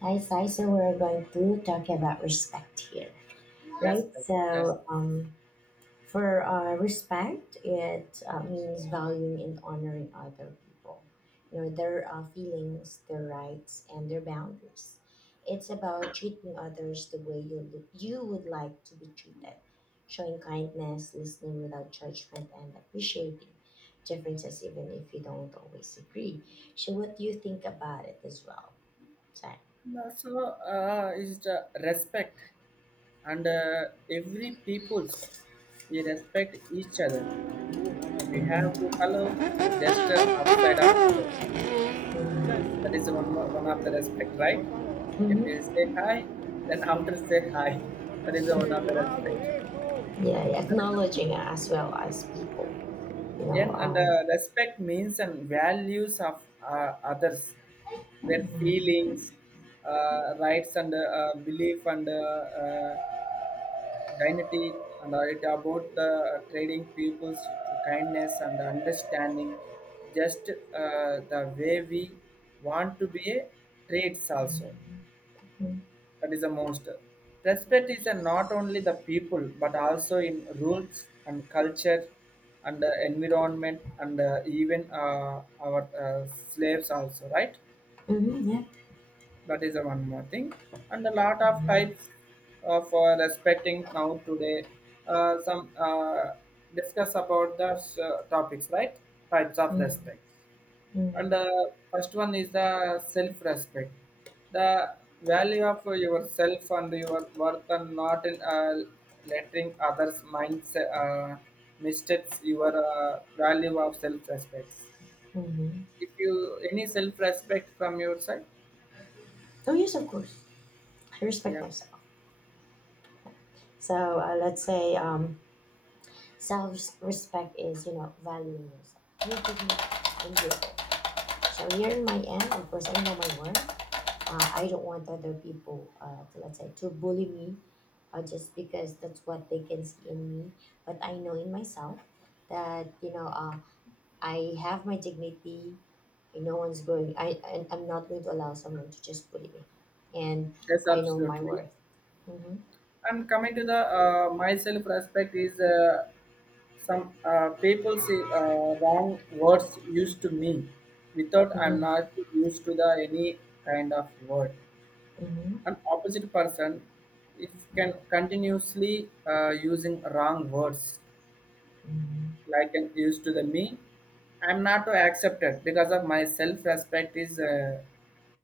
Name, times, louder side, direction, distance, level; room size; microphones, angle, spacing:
voice 1, 0.0-2.4 2.8-3.1 3.6-4.0 4.3-5.3 6.1-7.4 7.6-8.0 8.2-10.5 11.5-12.8 13.1-13.6 13.9-14.5 15.5-17.7 18.0-18.7 20.2-22.7 22.9-23.3 24.1-25.5 26.2-26.4 26.8-28.3 29.4-29.5 34.8-35.3 38.3-38.8 42.1-42.6 45.2-45.5 45.8-46.0 48.4-48.7 50.2-52.7 53.4-54.1 57.9-59.2 60.1-60.2 74.4-75.0 75.6-75.8 88.1-88.6 91.4-91.9 93.8-93.9 99.7-100.1 100.9-101.4 115.3-115.8 116.9-117.0 119.7-120.2 121.2-121.8 123.9-125.3 126.4-128.7 129.2-129.7 130.2-130.6 131.6-133.6 134.3-137.6 138.1-138.3 138.7-138.9 139.3-140.5 141.0-141.9 142.5-143.6 144.2-145.7 146.3-149.2 150.1-150.5 150.9-151.6 152.3-152.6 157.6-157.7 158.0-158.6 158.9-159.0 161.5-161.8 165.2-165.6 167.7-167.8 171.8-172.3, equal, 10° left, 2.3 m, -32 dB
voice 2, 29.9-32.5 33.2-35.2 35.9-37.3 38.3-39.4 39.7-41.3 42.8-44.6 45.5-46.3 46.7-47.9 48.3-49.4 50.1-50.2 53.5-57.5 58.2-59.2 59.8-63.0 64.2-67.5 67.8-69.6 70.1-72.2 72.6-73.5 73.9-74.7 76.2-77.0 77.4-82.1 82.6-87.5 89.5-90.5 90.9-91.9 92.6-94.7 95.1-96.4 96.7-98.9 99.3-99.9 101.2-103.9 104.5-104.9 105.2-108.9 109.3-111.4 111.8-114.6 116.2-118.4 121.5-121.6 150.7-151.3 153.0-156.1 156.9-160.7 161.1-162.0 162.3-163.4 163.7-164.5 165.7-166.8 167.4-167.5 167.8-170.9 172.5-173.8 174.4-177.8, right 2 dB, 10° right, 0.6 m, -28 dB
Crowd / Race car auto racing / Accelerating revving vroom, 37.0-54.1, right 11 dB, 90° right, 0.4 m, -30 dB
sound 1, 62.4-72.3, right 4 dB, 40° right, 1.0 m, -38 dB
sound 2, 129.2-132.1 132.4-134.6, left 3 dB, 45° left, 1.6 m, -31 dB
8.5 x 4.9 x 3.9 m
cardioid pair, 90°, 13 cm